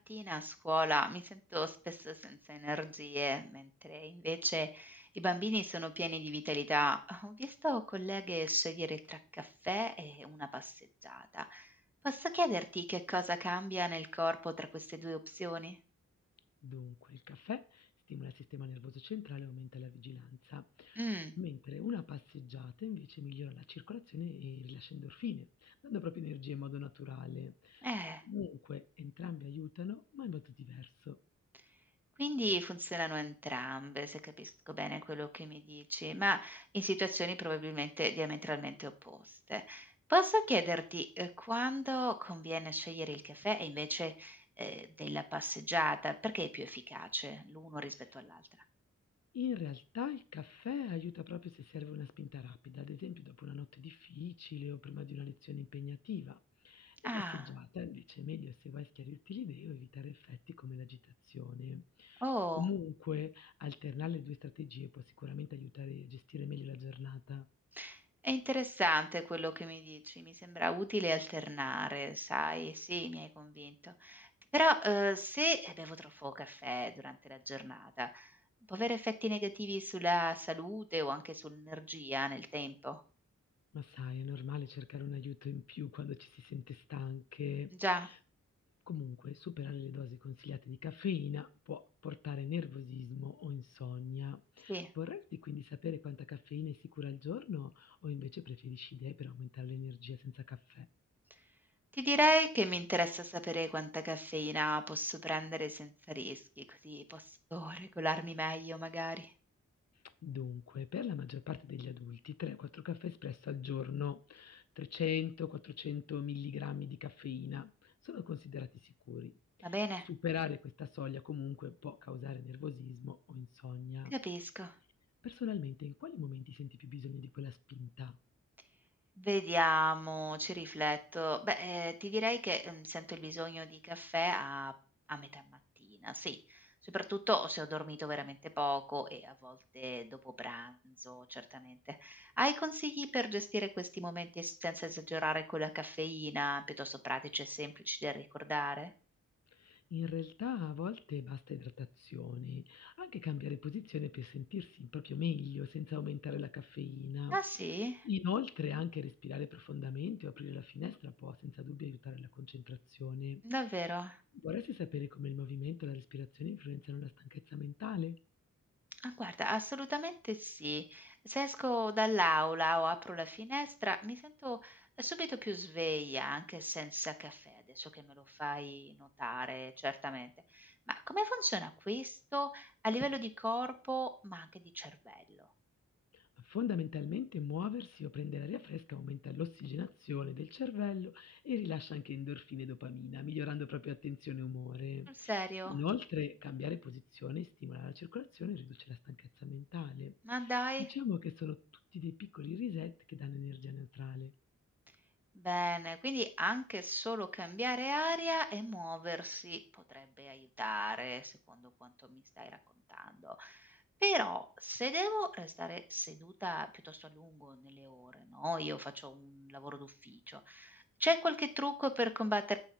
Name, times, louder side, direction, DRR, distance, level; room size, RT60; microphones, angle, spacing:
voice 1, 0.0-11.7 12.0-15.8 21.0-21.3 27.8-28.2 32.2-48.4 57.0-57.5 62.2-62.7 67.7-78.3 78.7-83.0 87.8-88.1 94.7-94.9 101.9-109.3 119.6-120.1 124.1-124.7 129.2-134.7 135.1-135.4 135.8-148.9 157.3-158.0 163.4-164.2 169.0-185.2 195.3-195.8 200.2-200.9 205.3-212.5 212.9-222.6, equal, 5° right, 9 dB, 1.1 m, -36 dB
voice 2, 16.6-28.0 28.3-31.2 47.9-48.1 49.3-56.4 56.6-67.5 83.7-88.2 88.9-100.9 110.2-119.3 119.6-124.1 125.2-128.2 149.5-157.7 158.0-163.4 163.7-164.0 164.4-168.2 186.1-201.6 201.9-204.3, left 8 dB, 60° left, 14 dB, 0.5 m, -41 dB
8.9 x 4.0 x 5.7 m, 0.39 s
cardioid pair, 55°, 31 cm